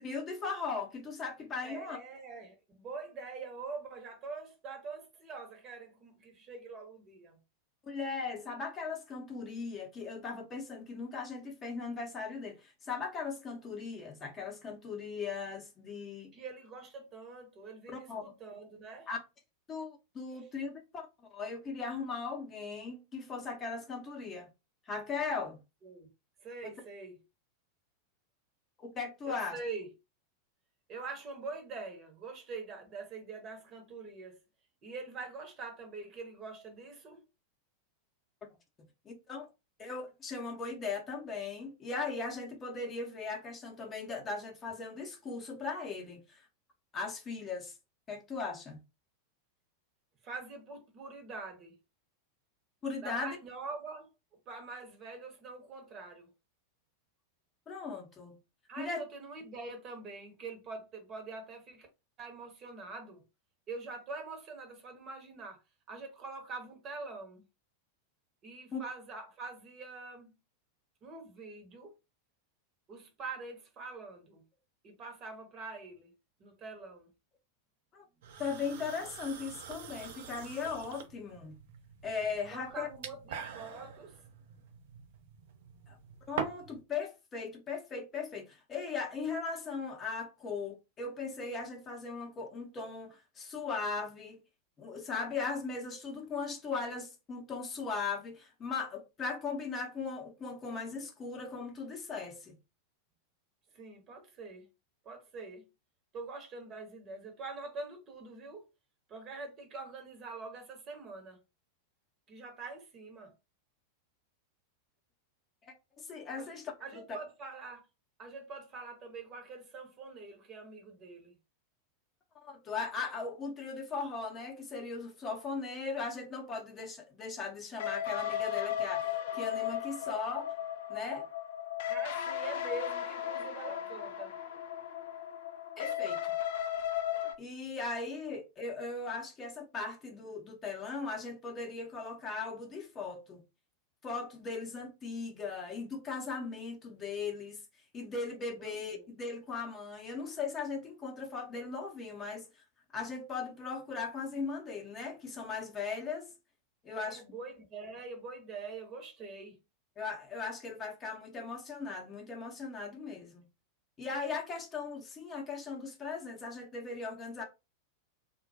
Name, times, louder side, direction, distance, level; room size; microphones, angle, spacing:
voice 1, 0.0-2.0 7.9-16.3 17.9-18.2 19.1-19.2 19.7-24.5 24.9-25.6 26.6-26.7 28.8-29.6 39.1-39.5 39.8-46.5 46.9-47.7 48.1-48.8 52.8-53.4 57.7-58.4 58.8-59.0 68.7-68.8 77.9-78.1 78.4-81.6 82.0-82.9 85.9-86.0 86.3-94.4 94.8-102.5 115.6-116.7 122.4-130.5 130.9-131.3 135.8-136.3 137.4-143.4 144.0-147.6 147.9-152.5 152.9-156.3 156.8-157.2 160.0-163.4 164.0-167.4, left 4 dB, 25° left, 0.6 m, -38 dB
voice 2, 1.6-7.4 16.3-19.1 20.3-20.5 25.8-26.1 26.4-27.2 29.3-29.9 30.9-34.4 34.8-37.2 50.2-51.8 53.0-54.1 54.5-56.3 58.7-61.9 62.2-63.2 63.7-65.6 65.9-67.4 68.4-70.3 71.0-71.9 72.9-74.4 74.8-76.1 76.4-77.1 82.5-84.2 103.7-104.7 105.0-105.7 106.1-108.7 109.1-111.4 112.3-113.3 116.4-116.5 116.8-117.9 118.2-121.4 131.9-134.3 148.6-149.1 156.9-159.6, right 3 dB, 30° right, 0.8 m, -44 dB
sound 1, 78.2-86.8, right 7 dB, 55° right, 0.4 m, -45 dB
Interstate Synth Stabs, 127.8-137.4, left 10 dB, 55° left, 0.3 m, -35 dB
2.2 x 2.1 x 2.7 m
figure-of-eight pair, 90°, 0 cm